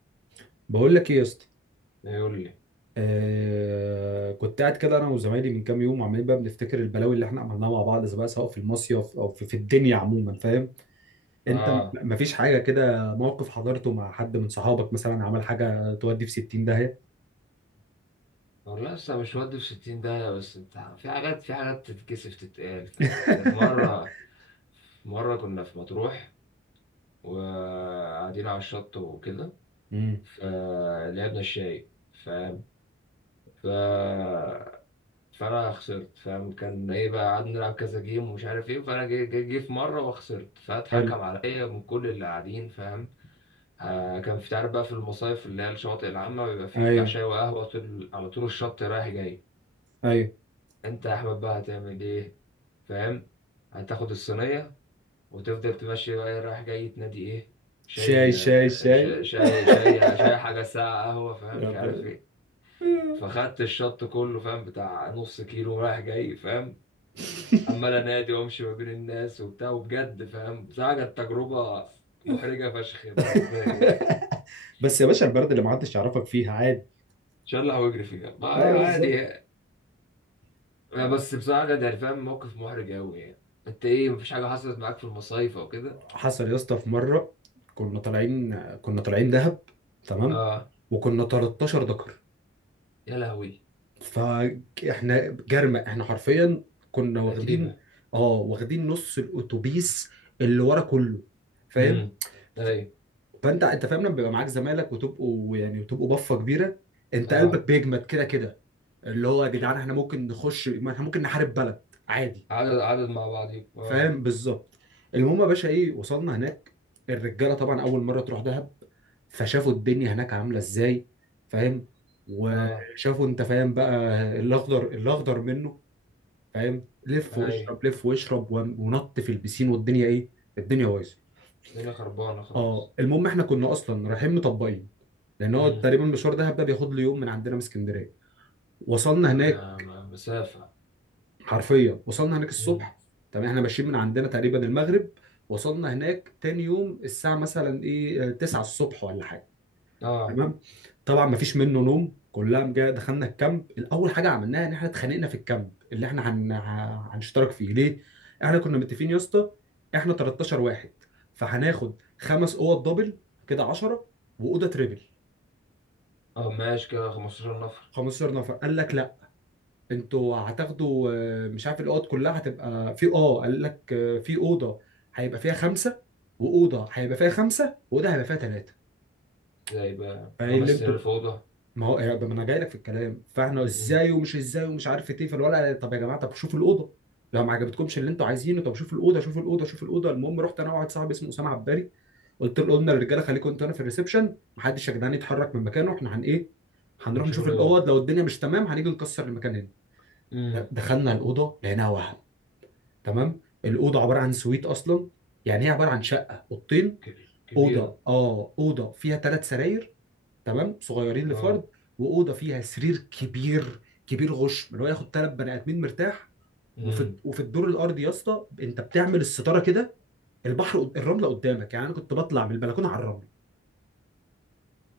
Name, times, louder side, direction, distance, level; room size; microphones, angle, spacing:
voice 1, 0.7-1.3 3.0-10.7 11.5-16.9 23.0-23.9 29.9-30.2 40.9-41.1 46.7-47.1 50.0-50.3 58.0-60.3 61.5-62.1 62.8-63.2 67.2-67.8 72.2-72.4 73.2-76.8 78.5-79.1 81.0-81.1 86.1-87.2 87.8-89.5 90.1-90.4 91.0-92.1 94.0-96.6 96.9-97.7 98.1-100.0 100.4-101.2 101.7-102.0 103.4-106.7 107.1-108.5 109.0-111.7 112.1-112.3 113.9-114.6 115.1-116.5 117.1-118.7 119.3-121.0 121.5-121.8 122.3-125.7 126.5-130.2 130.6-131.1 131.8-131.9 132.5-134.8 135.4-138.0 138.9-139.6 141.4-142.9 143.3-145.1 145.5-149.4 150.3-150.5 151.1-157.9 158.4-159.5 159.9-160.9 161.4-161.9 162.2-163.2 163.5-164.0 164.4-165.0 167.9-169.1 169.9-174.7 175.1-175.9 176.4-178.6 180.4-180.9 181.8-186.8 187.3-191.8 192.4-196.4 197.0-199.7 200.5-202.1 203.0-203.3 203.6-205.1 205.5-206.4 206.7-206.9 207.5-209.8 210.5-211.6 212.0-213.8 214.1-216.2 216.8-219.9 220.4-223.3, right 1 dB, 60° right, 0.9 m, -24 dB
voice 2, 2.0-2.5 11.5-11.9 18.7-24.0 25.0-26.3 27.2-29.5 30.3-31.8 32.1-32.6 33.6-34.6 35.3-43.1 43.8-49.4 50.8-52.3 52.9-53.2 53.7-54.7 55.3-57.4 57.9-62.1 63.2-66.7 67.7-71.9 72.3-73.9 77.5-79.3 80.9-83.3 83.6-85.9 90.3-90.6 93.1-93.6 97.5-97.7 101.8-102.1 102.6-102.9 107.3-107.5 109.6-109.8 112.5-114.0 122.5-122.8 127.3-127.6 131.7-132.7 135.5-135.8 139.5-140.7 142.6-142.8 150.0-150.3 166.4-167.9 179.7-181.4 183.7-183.9 197.1-197.7 200.3-200.7 207.5-207.9 211.3-211.6 216.8-217.1, left 1 dB, 55° left, 1.2 m, -30 dB
4.6 x 3.1 x 3.3 m
head